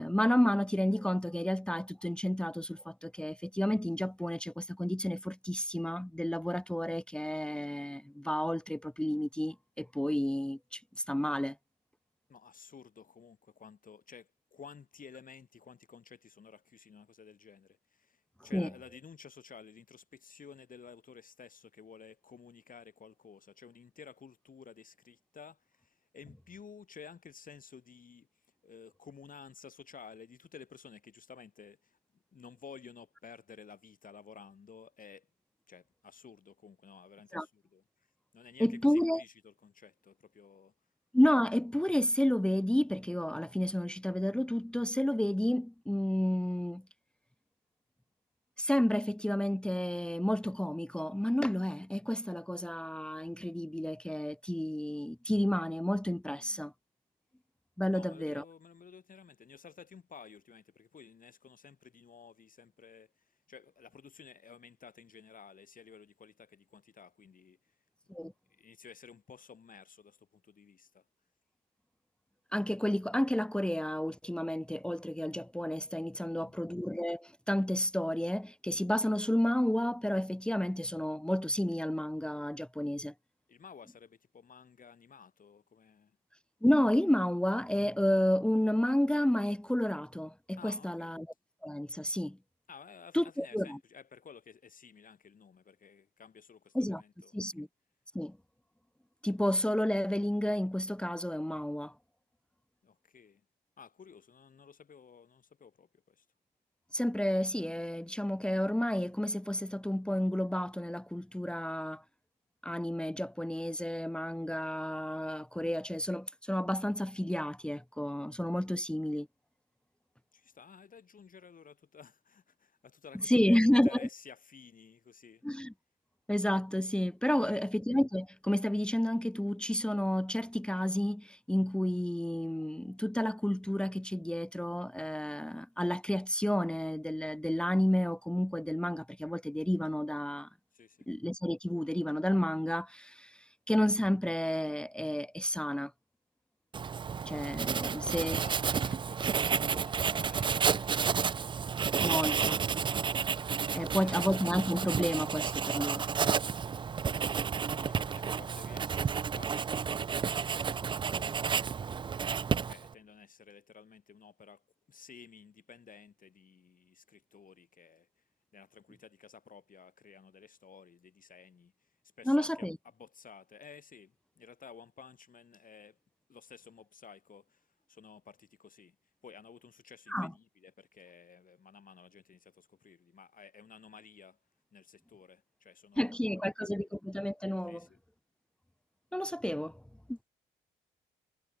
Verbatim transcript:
mano a mano ti rendi conto che in realtà è tutto incentrato sul fatto che effettivamente in Giappone c'è questa condizione fortissima del lavoratore che va oltre i propri limiti e poi c- sta male. No, assurdo comunque quanto, cioè, quanti elementi, quanti concetti sono racchiusi in una cosa del genere. Cioè la, Sì. la denuncia sociale, l'introspezione dell'autore stesso che vuole comunicare qualcosa, c'è un'intera cultura descritta e in più c'è anche il senso di eh, comunanza sociale di tutte le persone che giustamente non vogliono perdere la vita lavorando. È cioè, assurdo comunque, no, è veramente Esatto. assurdo. Non è neanche così Eppure, implicito il concetto, è proprio... no, eppure se lo vedi, perché io alla fine sono riuscita a vederlo tutto, se lo vedi, mh, sembra effettivamente molto comico, ma non lo è. E questa è la cosa incredibile che ti, ti rimane molto Mm. impressa. Bello No, me lo davvero. devo, me lo, me lo devo tenere a mente. Ne ho saltati un paio ultimamente perché poi ne escono sempre di nuovi, sempre... Cioè, la produzione è aumentata in generale, sia a livello di qualità che di quantità, quindi Sì. inizio a essere un po' sommerso da questo punto di vista. Anche, quelli, co- anche la Corea ultimamente, oltre che al Giappone, sta iniziando a produrre tante storie che si basano sul manhwa, però effettivamente sono molto simili al manga giapponese. Il manhwa sarebbe tipo manga animato, come... No, il manhwa è eh, un manga ma è colorato, e Ah, questa è ok. la, la differenza, sì. Ah, eh, alla fi- alla Tutto fine è colorato. semplice, è per quello che è simile anche il nome, perché cambia solo questo Esatto, elemento. sì, Ok. sì, sì. Tipo Solo Leveling in questo caso è un manhwa. Ok. Ah, curioso, non, non lo sapevo, non lo sapevo proprio questo. Sempre sì, è- diciamo che ormai è come se fosse stato un po' inglobato nella cultura anime giapponese, manga, Corea, cioè sono, sono abbastanza affiliati, ecco, sono molto simili. Ci sta, è da aggiungere allora a tutta, a tutta la Sì, categoria di interessi affini, così. esatto, sì, però eh, effettivamente, come stavi dicendo anche tu, ci sono certi casi in cui mh, tutta la cultura che c'è dietro eh, alla creazione del- dell'anime o comunque del manga, perché a volte derivano da, Sì, sì. le serie T V derivano dal manga, che non sempre è, è sana. Cioè, se molto. E poi a volte è anche un problema questo per loro. Devi assolutamente riconoscere che tendono ad essere letteralmente un'opera semi-indipendente di scrittori che nella tranquillità di casa propria creano delle storie, dei disegni, Non spesso lo anche ab- sapevo. abbozzate. Eh sì, in realtà One Punch Man e lo stesso Mob Psycho sono partiti così. Poi hanno avuto un successo Ah, incredibile perché eh, mano a mano la gente ha iniziato a scoprirli, ma è, è un'anomalia nel settore, cioè sono... anche qualcosa di completamente Sì, nuovo. sì. Non lo sapevo.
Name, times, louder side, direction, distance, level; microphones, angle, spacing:
voice 1, 0.0-10.8 11.1-11.6 18.5-18.7 37.3-37.5 38.6-39.2 41.1-46.8 48.6-56.7 57.8-58.4 68.1-68.3 72.5-83.1 86.6-91.3 91.6-92.4 93.1-93.8 96.7-97.0 97.3-97.7 98.1-98.4 99.2-101.9 106.9-112.0 112.6-119.3 123.3-124.1 125.4-125.7 126.3-140.5 141.1-143.4 143.7-145.9 147.2-148.4 152.0-152.6 153.7-156.1 172.3-172.8 180.1-180.3 186.0-187.8 189.1-189.8 190.1-190.3, left 1 dB, 5° left, 1.2 m, -31 dB
voice 2, 12.3-28.3 28.6-32.0 32.3-35.3 35.7-37.8 38.3-40.7 56.3-56.7 57.9-67.7 68.2-71.1 76.1-76.5 83.5-86.2 90.6-91.1 92.7-97.4 102.8-103.4 103.8-106.3 120.3-125.4 127.3-127.6 140.7-141.1 147.8-151.4 153.7-154.2 157.1-162.1 162.7-164.6 164.9-168.2 168.5-176.0 176.3-179.0 179.2-184.4 184.7-186.5 186.8-186.9 187.7-188.0, left 6 dB, 45° left, 3.4 m, -54 dB
Writing, 146.7-162.9, right 6 dB, 25° right, 0.3 m, -31 dB
cardioid pair, 90°, 20 cm